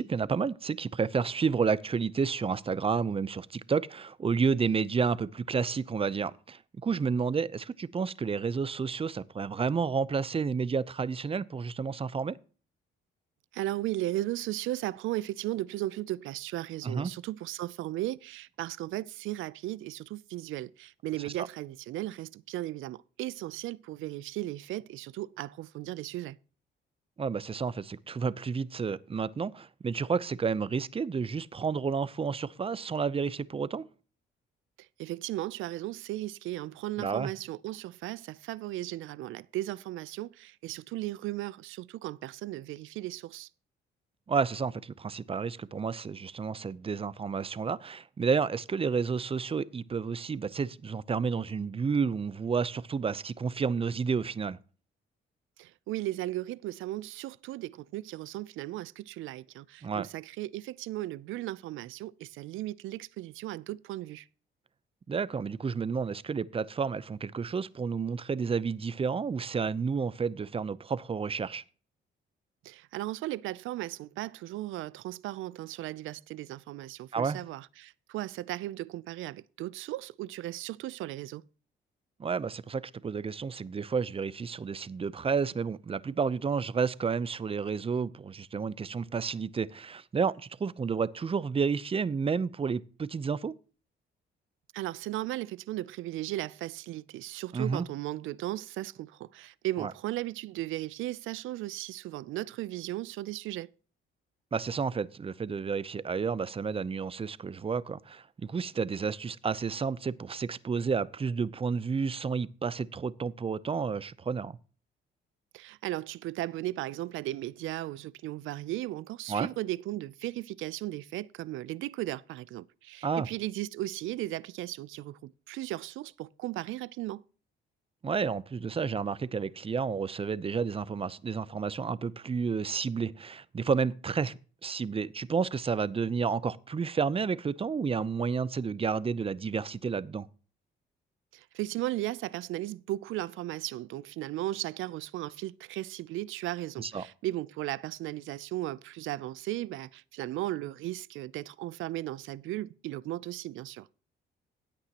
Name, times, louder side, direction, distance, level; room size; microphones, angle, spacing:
voice 1, 0.0-12.4 16.8-17.1 21.2-21.5 27.2-33.8 37.0-37.3 44.3-54.6 59.8-60.1 65.1-71.6 77.1-77.4 82.2-93.5 97.5-97.9 99.8-99.9 104.5-114.6 119.3-119.5 123.0-123.3 128.0-140.3 146.8-147.1, right 5 dB, 30° right, 0.6 m, -31 dB
voice 2, 13.5-26.4 35.0-43.5 55.6-64.3 72.6-81.4 94.7-103.7 115.5-127.2 141.3-153.9, right 16 dB, 85° right, 0.5 m, -36 dB
16.0 x 8.8 x 2.9 m
cardioid pair, 90°, 20 cm